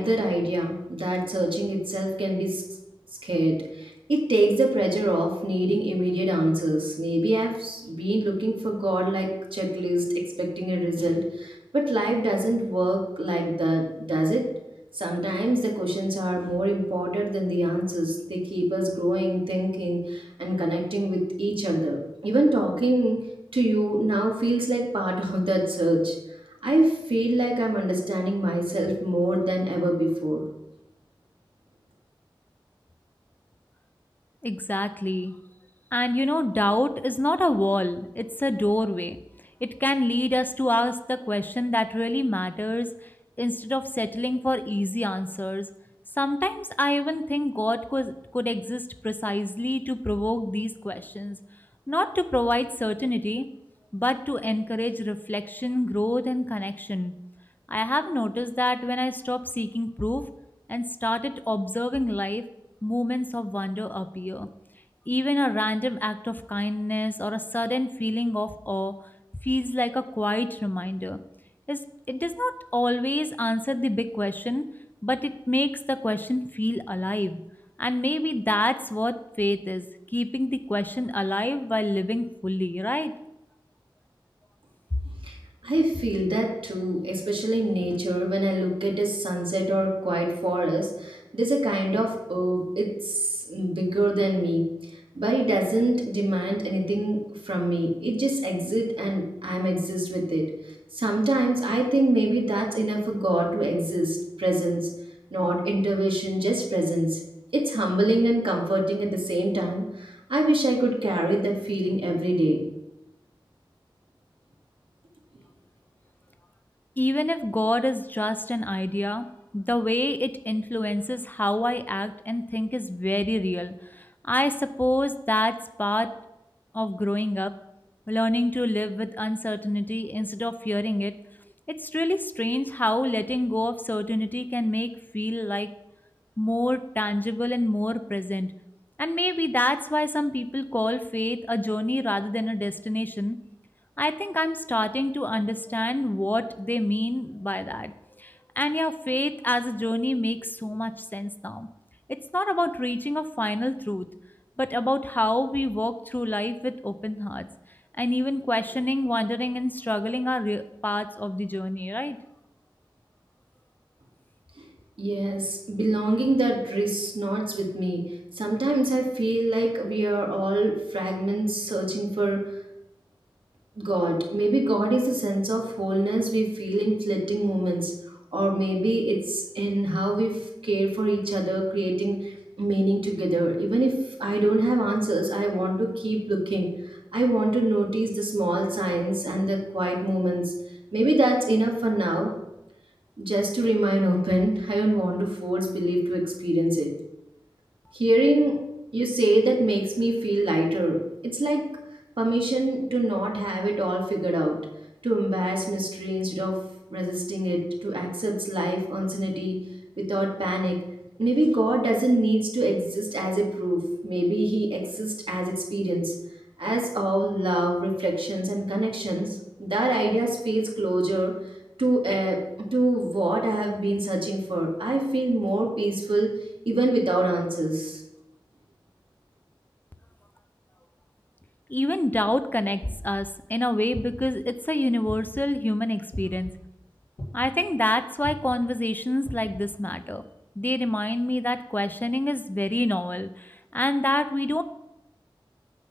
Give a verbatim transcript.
Another idea that searching itself can be s- scared. It takes the pressure off needing immediate answers. Maybe I've s- been looking for God like checklist, expecting a result, but life doesn't work like that, does it? Sometimes the questions are more important than the answers. They keep us growing, thinking, and connecting with each other. Even talking to you now feels like part of that search. I feel like I'm understanding myself more than ever before. Exactly. And you know, doubt is not a wall, it's a doorway. It can lead us to ask the question that really matters instead of settling for easy answers. Sometimes I even think God could, could exist precisely to provoke these questions, not to provide certainty, but to encourage reflection, growth, and connection. I have noticed that when I stop seeking proof and started observing life, moments of wonder appear. Even a random act of kindness or a sudden feeling of awe feels like a quiet reminder. It's- It does not always answer the big question, but it makes the question feel alive. And maybe that's what faith is, keeping the question alive while living fully, right? I feel that too, especially in nature. When I look at a sunset or quiet forest, there's a kind of oh, it's bigger than me, but it doesn't demand anything from me. It just exists, and I'm exist with it. Sometimes I think maybe that's enough for God to exist, presence, not intervention, just presence. It's humbling and comforting at the same time. I wish I could carry that feeling every day. Even if God is just an idea, the way it influences how I act and think is very real. I suppose that's part of growing up, learning to live with uncertainty instead of fearing it. It's really strange how letting go of certainty can make feel like more tangible and more present. And maybe that's why some people call faith a journey rather than a destination. I think I'm starting to understand what they mean by that. And yeah, faith as a journey makes so much sense now. It's not about reaching a final truth, but about how we walk through life with open hearts. And even questioning, wondering, and struggling are re- parts of the journey, right? Yes, belonging that resonates with me. Sometimes I feel like we are all fragments searching for God. Maybe God is a sense of wholeness we feel in fleeting moments, or maybe it's in how we f- care for each other, creating meaning together. Even if I don't have answers, I want to keep looking. I want to notice the small signs and the quiet moments. Maybe that's enough for now. Just to remain open, I don't want to force belief to experience it. Hearing you say that makes me feel lighter. It's like permission to not have it all figured out, to embrace mystery instead of resisting it, to accept life uncertainty without panic. Maybe God doesn't need to exist as a proof. Maybe He exists as experience, as all love, reflections, and connections. That idea feels closer to uh, to what I have been searching for. I feel more peaceful even without answers. Even doubt connects us in a way because it's a universal human experience. I think that's why conversations like this matter. They remind me that questioning is very normal and that we don't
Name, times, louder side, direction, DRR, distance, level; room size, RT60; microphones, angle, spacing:
voice 1, 0.0-2.6 3.2-14.5 14.9-23.2 23.5-26.2 26.6-30.4 85.2-85.4 85.6-104.9 105.3-107.2 107.5-112.6 164.6-164.7 165.0-172.4 173.8-177.9 178.3-190.5 190.9-192.3 193.2-196.9 197.9-198.5 198.9-201.0 201.2-201.6 202.2-204.6 205.0-206.6 206.9-209.6 210.0-210.8 211.2-216.1 216.6-221.3 221.8-222.4 222.7-226.3 226.7-228.0, right 1 dB, 85° right, 0 dB, 2.0 m, -25 dB
voice 2, 34.4-35.4 35.9-39.2 39.6-43.1 43.4-45.7 46.2-51.4 51.9-53.5 53.9-57.1 57.7-60.3 60.7-62.4 62.8-64.5 65.1-68.9 69.4-71.2 71.7-71.8 72.1-74.7 75.0-77.4 77.8-79.9 80.1-83.1 117.0-119.3 119.5-126.1 126.7-127.5 128.1-131.1 131.8-134.9 135.1-135.7 136.4-138.5 139.0-143.4 144.0-151.7 152.3-154.1 154.6-157.5 158.0-162.2 231.7-236.5 237.3-240.2 240.6-244.6, left 1 dB, 20° left, 10 dB, 0.6 m, -27 dB
sound 1, 232.8-233.3 233.9-234.4 235.1-235.5 236.1-236.5 237.2-237.6 238.2-238.5 239.3-239.6, equal, 85° left, 2.1 m, -35 dB
8.6 x 6.4 x 5.5 m, 0.90 s
wide cardioid pair, 45°, 9 cm